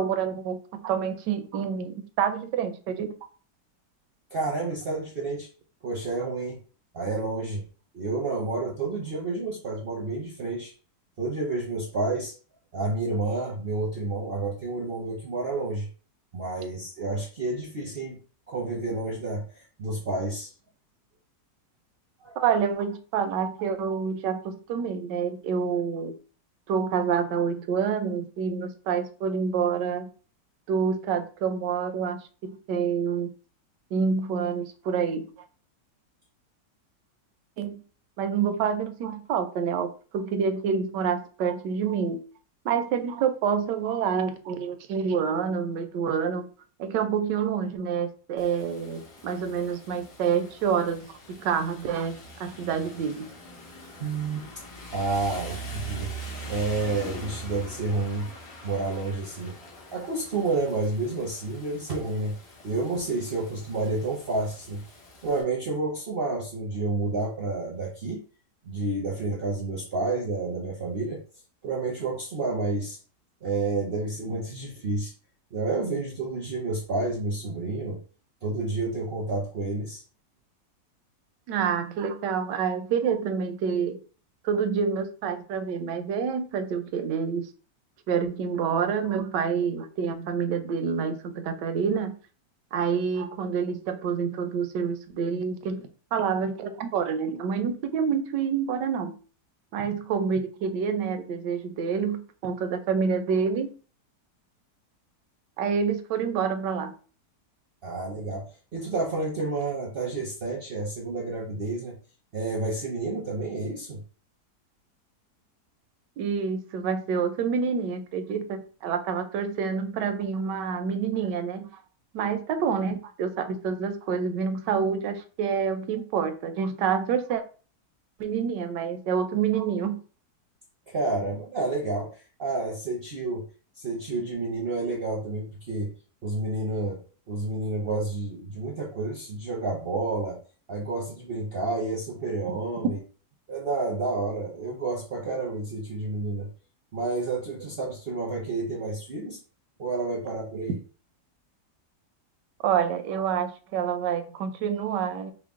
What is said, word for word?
morando atualmente em estado diferente, acredita? Caramba, estado diferente. Poxa, é ruim. Aí é longe. Eu não, eu moro todo dia, eu vejo meus pais, eu moro bem de frente. Todo dia eu vejo meus pais, a minha irmã, meu outro irmão. Agora tem um irmão meu que mora longe. Mas eu acho que é difícil, hein, conviver longe da, dos pais. Olha, eu vou te falar que eu já acostumei, né? Eu tô casada há oito anos e meus pais foram embora do estado que eu moro, acho que tem uns cinco anos por aí. Sim, mas não vou falar que eu não sinto falta, né? Óbvio que eu queria que eles morassem perto de mim. Mas sempre que eu posso, eu vou lá, assim, no fim do ano, no meio do ano. É que é um pouquinho longe, né? É mais ou menos mais sete horas de carro até a cidade dele. Ah, entendi. É, isso deve ser ruim, morar longe assim. Acostuma, né? Mas mesmo assim deve ser ruim, né? Eu não sei se eu acostumaria tão fácil assim. Provavelmente eu vou acostumar se um dia eu mudar pra daqui, de, da frente da casa dos meus pais, da, da minha família. Provavelmente eu vou acostumar, mas é, deve ser muito difícil. Não, é, eu vejo todo dia meus pais, meu sobrinho, todo dia eu tenho contato com eles. Ah, que legal. Ah, eu queria também ter todo dia meus pais para ver, mas é fazer o quê, né? Eles tiveram que ir embora. Meu pai tem a família dele lá em Santa Catarina. Aí, quando ele se aposentou do serviço dele, ele sempre falava que ia embora, né? A mãe não queria muito ir embora, não. Mas como ele queria, né? Era o desejo dele, por conta da família dele, aí eles foram embora para lá. Ah, legal. E tu tava falando que tua irmã tá gestante, é a segunda gravidez, né? É, vai ser menino também, é isso? Isso vai ser outra menininha, acredita? Ela tava torcendo para vir uma menininha, né? Mas tá bom, né? Deus sabe de todas as coisas. Vindo com saúde, acho que é o que importa. A gente tá torcendo menininha, mas é outro menininho. Caramba, ah, legal. Ah, ser tio, ser tio de menino é legal também, porque os meninos, os meninos gostam de, de muita coisa, de jogar bola, aí gosta de brincar, e é super-homem. É da, da hora. Eu gosto pra caramba de ser tio de menina. Mas a tu, tu sabe se tua irmã vai querer ter mais filhos? Ou ela vai parar por aí? Olha, eu acho que ela vai continuar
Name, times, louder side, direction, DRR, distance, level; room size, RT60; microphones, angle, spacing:
voice 1, 0.0-3.1 22.4-26.1 26.7-30.1 30.7-33.3 33.9-35.3 37.6-37.8 38.2-42.2 42.6-46.4 46.8-53.3 81.5-84.0 84.4-87.5 88.1-92.1 92.7-99.2 99.7-103.7 105.6-106.9 116.2-121.8 122.1-127.4 128.2-130.0 152.6-155.3, right 6 dB, 85° right, 8 dB, 1.2 m, -27 dB
voice 2, 4.3-5.5 5.8-6.6 6.9-7.6 7.9-10.7 11.2-12.3 12.7-15.9 16.3-18.2 18.5-20.5 22.2-22.4 54.0-54.5 54.9-56.1 56.5-58.3 58.6-59.5 59.9-62.3 62.6-64.8 65.2-68.2 68.6-71.2 71.6-73.0 73.4-75.1 75.5-78.0 78.4-80.0 107.8-111.9 112.3-114.0 130.9-133.4 133.8-135.9 136.2-137.0 137.3-140.4 140.7-143.0 143.5-146.5 146.9-149.4 149.8-150.8, right 3 dB, 55° right, -2 dB, 0.6 m, -30 dB
Rain, 48.4-65.4, right 1 dB, 75° left, 1.8 m, -43 dB
4.6 x 2.0 x 3.6 m, 0.38 s
omnidirectional pair, 1.9 m